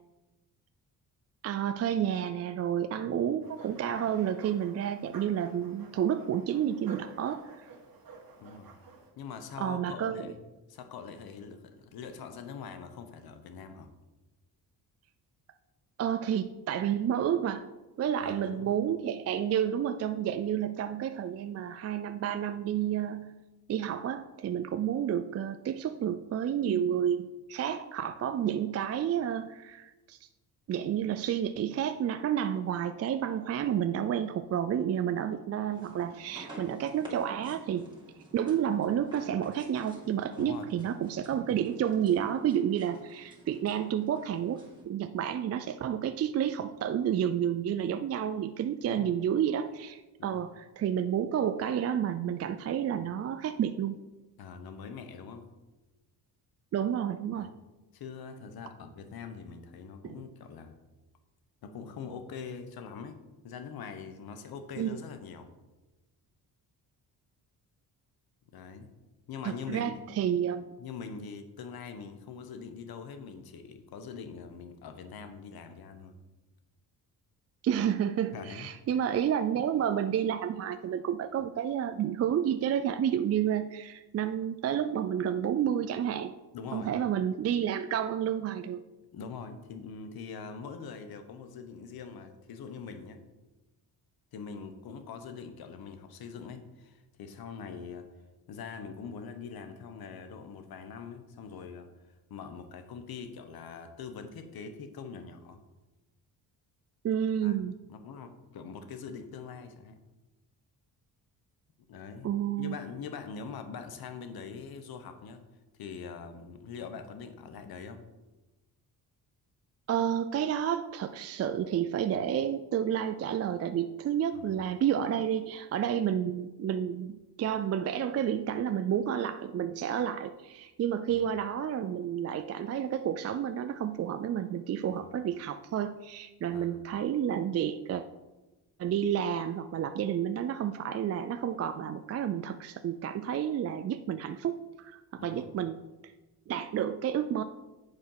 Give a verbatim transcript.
À, thuê nhà nè rồi ăn uống nó cũng cao hơn là khi mình ra dạng như là Thủ Đức, quận chín này kia mình ở. Ừ. Nhưng mà Ờ sao mà cậu cơ lại sao cậu lại lại lựa, lựa chọn ra nước ngoài mà không phải là ở Việt Nam hả? ờ, thì tại vì mơ ước mà, với lại Ờ. mình muốn dạng như đúng là trong dạng như là trong cái thời gian mà hai năm ba năm đi ờ, đi học á thì mình cũng muốn được ờ, tiếp xúc được với nhiều người khác, họ có những cái ờ, dạng như là suy nghĩ khác, nó, nó nằm ngoài cái văn hóa mà mình đã quen thuộc rồi, ví dụ như là mình ở Việt Nam hoặc là mình ở các nước châu Á thì đúng là mỗi nước nó sẽ mỗi khác nhau, nhưng mà ít Đúng nhất rồi. thì nó cũng sẽ có một cái điểm chung gì đó, ví dụ như là Việt Nam, Trung Quốc, Hàn Quốc, Nhật Bản thì nó sẽ có một cái triết lý Khổng Tử từ dường dường như là giống nhau, như kính trên nhường dưới gì đó. ờ, thì mình muốn có một cái gì đó mà mình cảm thấy là nó khác biệt luôn. À, nó mới mẻ đúng không? Đúng rồi, đúng rồi. Đấy. Chứ thật ra ở Việt Nam thì mình thấy nó cũng kiểu là nó cũng không ok cho lắm ấy. Ra nước ngoài thì nó sẽ ok hơn rất Ừ. là nhiều. Đấy. Nhưng mà Thật như ra mình thì ờ, như mình thì tương lai mình không có dự định đi đâu hết, mình chỉ có dự định là mình ở Việt Nam đi làm đi ăn thôi. Đấy. nhưng mà ý là nếu mà mình đi làm hoài thì mình cũng phải có một cái ờ, định hướng gì chứ đó nhỉ, ví dụ như là năm tới lúc mà mình gần bốn mươi chẳng hạn, Đúng không rồi. thể mà mình đi làm công ăn lương hoài được. Đúng rồi, thì thì à, mỗi người đều có một dự định riêng mà. Thí dụ như mình nhé, thì mình cũng có dự định kiểu là mình học xây dựng ấy, thì sau này à, ra mình cũng muốn là đi làm theo nghề độ một vài năm ấy, xong rồi à, mở một cái công ty kiểu là tư vấn thiết kế thi công nhỏ nhỏ. Đấy, Ừm. nó cũng là kiểu một cái dự định tương lai chẳng hạn. Đấy. Ồ. Như bạn như bạn nếu mà bạn sang bên đấy du học nhá, thì à, liệu bạn có định ở lại đấy không? Ờ, cái đó thật sự thì phải để tương lai trả lời, tại vì thứ nhất là ví dụ ở đây đi, ở đây mình mình cho mình vẽ ra một cái viễn cảnh là mình muốn ở lại, mình sẽ ở lại, nhưng mà khi qua đó rồi mình lại cảm thấy là cái cuộc sống bên đó nó không phù hợp với mình mình chỉ phù hợp với việc học thôi, rồi mình À, thấy là việc ờ, đi làm hoặc là lập gia đình bên đó nó không phải là, nó không còn là một cái mà mình thật sự cảm thấy là giúp mình hạnh phúc hoặc là đúng giúp rồi. mình đạt được cái ước mơ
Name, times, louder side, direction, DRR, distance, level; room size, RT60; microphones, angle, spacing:
voice 1, 1.4-7.7 9.6-10.3 16.0-17.7 18.0-23.3 23.7-30.2 30.7-37.9 38.3-54.0 56.7-57.5 60.0-60.1 64.8-65.0 69.4-70.8 77.6-86.3 86.7-88.8 107.0-107.8 112.2-112.8 119.9-138.1 138.8-145.8 146.0-146.1 146.5-147.4, right 9 dB, 40° right, 9 dB, 0.4 m, -30 dB
voice 2, 3.0-3.3 8.4-8.7 9.2-10.4 10.7-13.9 18.2-18.8 40.4-40.7 48.8-49.1 50.2-50.4 54.4-55.5 57.3-57.6 57.9-60.8 61.6-63.2 63.4-65.5 68.5-68.9 69.3-70.2 70.8-76.2 78.3-78.7 86.5-86.9 89.1-93.2 94.3-98.1 98.5-101.9 102.3-105.6 107.4-107.6 107.9-110.0 111.9-112.3 112.6-115.4 115.8-118.0 124.3-124.6 131.1-131.3 134.8-135.1 136.5-136.9 145.2-145.5, left 6 dB, 65° left, 8 dB, 1.0 m, -43 dB
sound 1, 3.4-9.1, right 4 dB, 60° right, 1.6 m, -51 dB
sound 2, 35.7-44.8, right 1 dB, 10° right, 2.4 m, -51 dB
7.9 x 4.3 x 5.6 m, 1.1 s
cardioid pair, 105°, 39 cm